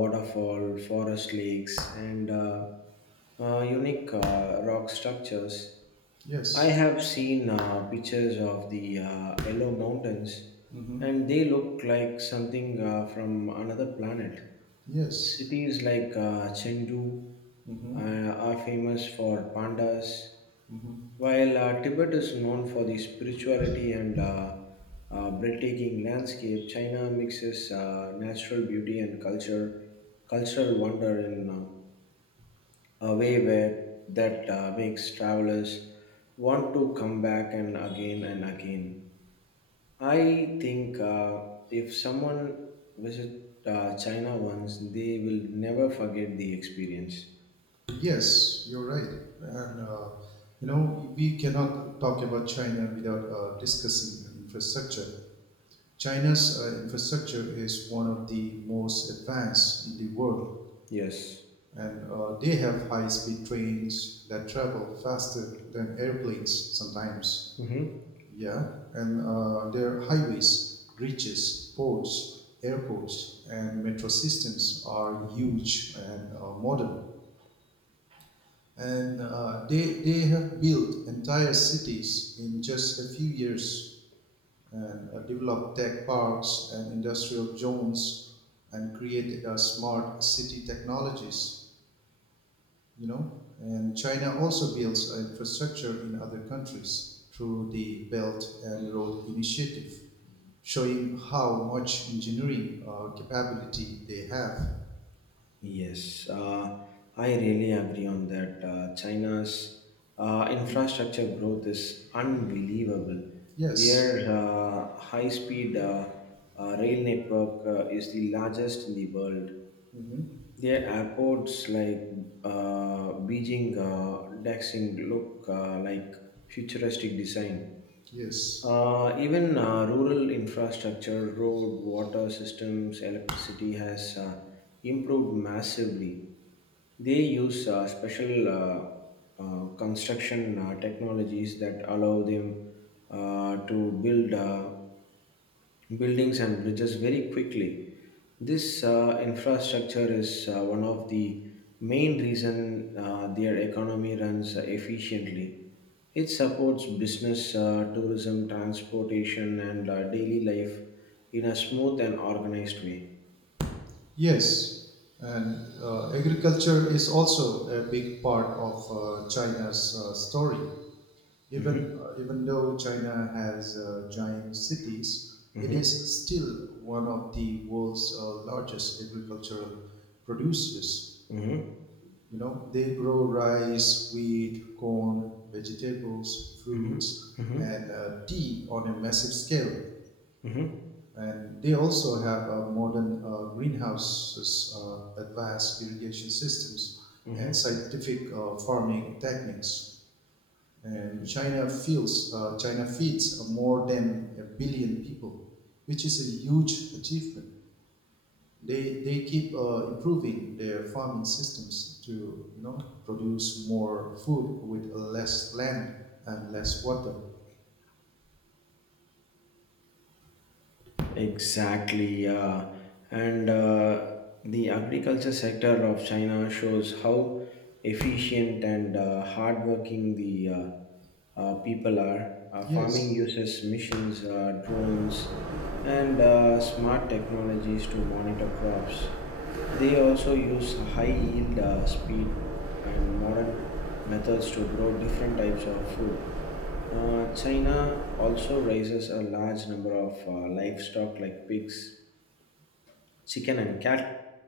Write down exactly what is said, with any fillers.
waterfall, forest lakes, and uh, uh, unique uh, rock structures. I Yes. have seen uh, pictures of the uh, yellow mountains, Mm-hmm. and they look like something uh, from another planet. Yes. Cities like uh, Chengdu uh, Mm-hmm. are famous for pandas, Mm-hmm. while uh, Tibet is known for the spirituality and uh, uh, breathtaking landscape. China mixes uh, natural beauty and culture, cultural wonder in uh, a way where that uh, makes travelers want to come back and again and again. I think uh, if someone visit uh, China once, they will never forget the experience. Yes, you're right. And, uh, you know, we cannot talk about China without uh, discussing infrastructure. China's uh, infrastructure is one of the most advanced in the world, Yes. and uh, they have high-speed trains that travel faster than airplanes sometimes. Mm-hmm. Yeah, and uh, their highways, bridges, ports, airports, and metro systems are huge and uh, modern. And uh, they, they have built entire cities in just a few years and uh, developed tech parks and industrial zones and created uh, smart city technologies, you know. And China also builds uh, infrastructure in other countries through the Belt and Road Initiative, showing how much engineering uh, capability they have. Yes, uh, I really agree on that. Uh, China's uh, infrastructure growth is unbelievable. Their Yes. uh, high-speed uh, uh, rail network uh, is the largest in the world. Hmm. Their airports like uh, Beijing, uh, Daxing look uh, like futuristic design. Yes. Uh, even uh, rural infrastructure, road, water systems, electricity has uh, improved massively. They use uh, special uh, uh, construction uh, technologies that allow them uh, to build uh, buildings and bridges very quickly. This uh, infrastructure is uh, one of the main reason uh, their economy runs uh, efficiently. It supports business, uh, tourism, transportation, and uh, daily life in a smooth and organized way. Yes, and uh, agriculture is also a big part of uh, China's uh, story. Even Mhm. uh, even though China has uh, giant cities, it is Mhm. still one of the world's uh, largest agricultural producers. Mhm. You know, they grow rice, wheat, corn, vegetables, Mhm. fruits, Mhm. and uh, tea on a massive scale. Mhm. And they also have uh, modern uh, greenhouses, uh, advanced irrigation systems, and Mhm. scientific uh, farming techniques. And China feels uh, China feeds uh, more than a billion people, which is a huge achievement. They they keep uh, improving their farming systems to you know produce more food with less land and less water. Exactly, yeah. And uh, the agriculture sector of China shows how efficient and uh, hardworking the uh, uh, people are. Uh, farming Yes. uses machines, uh, drones, and uh, smart technologies to monitor crops. They also use high yield, uh, speed, and modern methods to grow different types of food. Uh, China also raises a large number of uh, livestock like pigs, chicken, and cat.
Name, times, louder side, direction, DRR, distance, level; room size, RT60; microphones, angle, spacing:
voice 1, 0.0-2.7 3.4-5.7 6.5-10.4 11.0-14.4 15.2-17.2 17.9-20.3 21.2-24.5 25.1-29.8 30.3-31.7 33.0-33.8 34.1-35.8 36.4-39.0 40.0-41.4 41.7-42.6 43.0-43.3 43.6-47.3 60.9-61.4 67.6-67.9 75.4-75.5 105.6-106.7 107.2-109.7 110.2-113.2 113.7-116.1 116.6-119.5 120.6-126.0 126.5-127.7 128.6-134.4 134.8-136.2 137.0-138.9 139.4-142.6 143.1-144.7 145.9-147.8 148.4-151.4 151.8-155.5 156.2-160.8 161.3-163.0 171.6-171.8 175.5-175.8 181.3-181.6 182.0-182.2 186.7-187.0 187.4-187.7 190.4-190.7 197.3-197.5 201.2-201.3 221.2-224.1 224.4-227.3 227.8-230.7 231.4-235.3 235.8-239.1 239.7-242.3 242.8-243.6 244.0-246.2 246.9-251.9 253.3-254.0, left 3 dB, 50° left, 7 dB, 0.3 m, -29 dB
voice 2, 6.2-6.7 10.7-11.0 14.9-15.4 17.7-18.0 20.7-21.0 23.6-23.7 24.1-24.2 47.9-49.1 49.4-50.1 50.6-55.1 56.0-60.4 61.7-67.4 68.3-70.6 70.9-72.2 72.6-77.0 78.1-78.2 78.8-83.8 84.7-88.2 88.7-91.5 93.0-93.3 93.6-97.0 97.3-100.0 100.6-104.7 113.6-114.0 119.9-120.2 128.1-128.6 164.2-164.7 165.2-170.7 171.5-175.2 175.6-179.7 180.3-181.0 182.3-184.5 184.8-185.2 185.5-187.1 187.6-189.7 191.1-197.1 197.4-199.8 200.8-205.3 205.9-207.5 208.6-215.9 216.2-217.1 232.7-233.1, right 2 dB, 25° right, 3 dB, 0.4 m, -30 dB
sound 1, 234.6-248.7, right 1 dB, 70° right, 0.6 m, -32 dB
4.3 x 3.9 x 2.3 m, 1.0 s
head